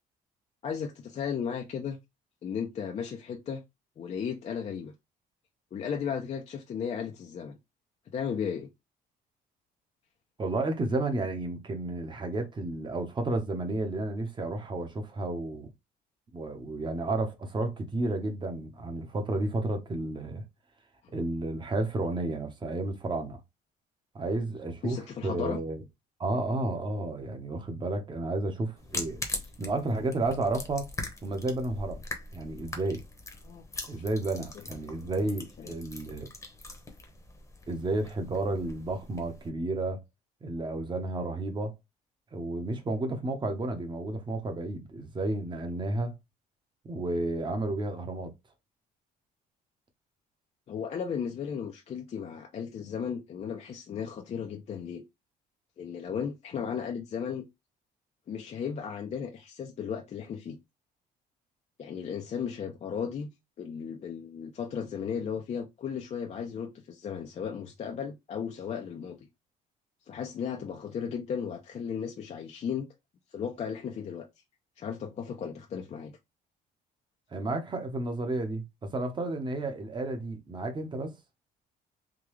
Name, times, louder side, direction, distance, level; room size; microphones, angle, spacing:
voice 1, 0.6-2.0 2.4-3.6 4.0-4.9 5.7-7.6 8.1-8.7 24.8-25.6 33.4-33.6 34.5-34.6 34.9-35.3 35.6-35.8 50.7-55.0 55.8-57.4 58.3-60.6 61.8-63.3 63.6-69.2 70.1-72.9 73.3-74.3 74.8-76.2, left 7 dB, 40° left, 0.5 m, -35 dB
voice 2, 10.4-15.7 16.3-20.4 21.1-23.4 24.1-25.8 26.2-29.2 29.6-30.9 31.2-32.0 32.3-33.0 33.9-36.3 37.7-40.0 40.4-41.7 42.3-46.2 46.8-48.3 77.3-81.1, right 2 dB, 25° right, 1.0 m, -32 dB
sound 1, 28.8-39.5, left 2 dB, 15° left, 1.0 m, -42 dB
3.7 x 2.3 x 3.1 m
cardioid pair, 110°, 17 cm